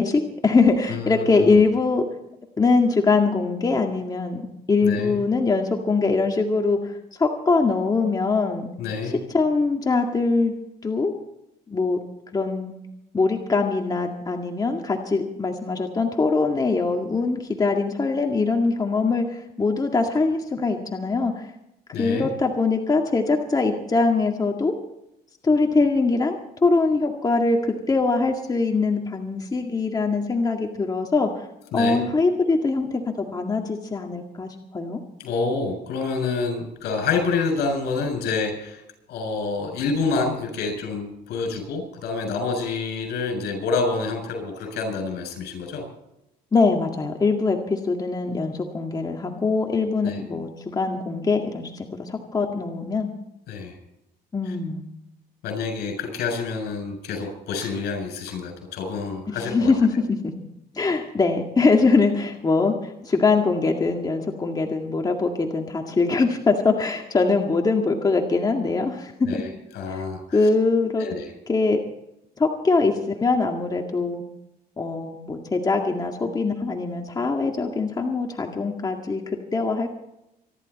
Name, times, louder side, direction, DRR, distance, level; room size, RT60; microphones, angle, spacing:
voice 1, 0.0-2.1 2.6-4.4 4.7-8.7 9.0-10.5 10.8-11.1 11.7-12.0 12.3-12.7 13.1-21.5 22.0-24.7 25.4-31.3 31.7-35.0 46.5-53.1 54.3-54.8 59.3-60.3 60.8-69.4 70.3-71.1 71.5-71.8 72.4-72.9 73.2-74.2 74.8-79.9, left 3 dB, 20° left, 2 dB, 2.0 m, -22 dB
voice 2, 0.9-1.5 4.8-5.2 8.8-9.2 21.9-22.3 31.7-32.0 35.2-38.8 39.1-45.8 50.0-50.2 53.5-53.7 55.4-59.7 69.3-70.4 71.0-71.3, left 4 dB, 75° left, 4 dB, 7.1 m, -27 dB
26.0 x 11.5 x 4.2 m, 0.85 s
cardioid pair, 110°, 17 cm